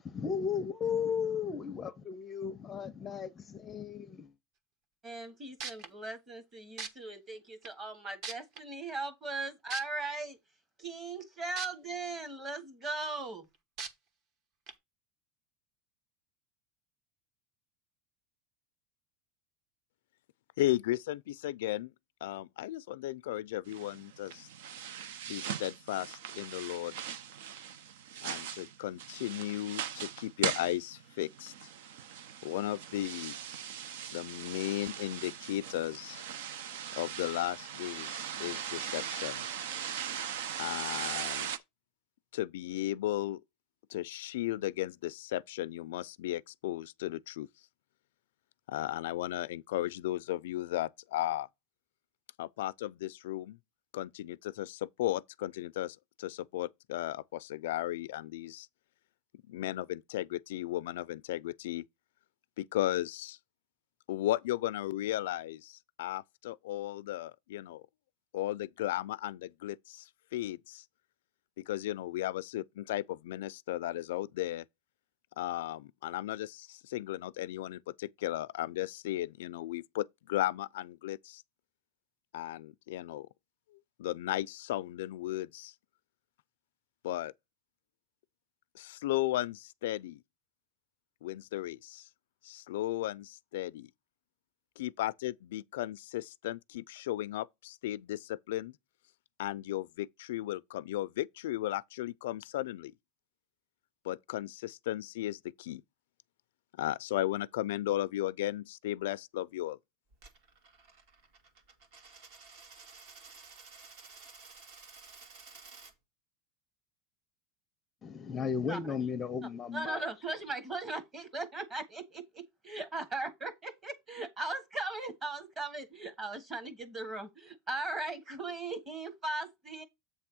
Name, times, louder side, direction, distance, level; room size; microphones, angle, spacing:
voice 1, 0.0-4.3 118.0-120.0, left 6 dB, 20° left, 0.5 m, -35 dB
voice 2, 5.0-10.4 10.8-13.5 118.7-119.0 119.7-129.8, right 2 dB, 20° right, 1.3 m, -38 dB
sound 1, 5.2-5.3 5.6-5.9 6.8-6.9 7.6-7.7 8.2-8.6 9.7-9.8 11.6-11.7 12.2-12.3 13.8-13.9 14.7-14.8, right 5 dB, 40° right, 1.0 m, -38 dB
voice 3, 20.6-21.9 22.2-24.5 25.3-27.0 28.2-31.5 32.4-33.4 34.1-36.2 37.0-39.5 40.6-41.5 42.3-43.4 43.9-47.5 48.7-51.5 52.4-53.6 53.9-58.7 59.5-61.8 62.6-63.4 64.1-67.8 68.3-70.8 71.6-74.6 75.4-81.4 82.3-83.3 84.0-85.7 87.0-87.3 88.7-90.2 91.2-92.1 92.4-93.9 94.8-98.7 99.4-102.9 104.0-105.8 106.8-109.8, left 14 dB, 85° left, 0.4 m, -35 dB
sound 2, 23.7-41.6, right 9 dB, 80° right, 0.7 m, -40 dB
Coin (dropping), 110.1-115.9, right 4 dB, 60° right, 2.1 m, -53 dB
8.0 x 3.5 x 6.0 m
supercardioid pair, 165°, 0 cm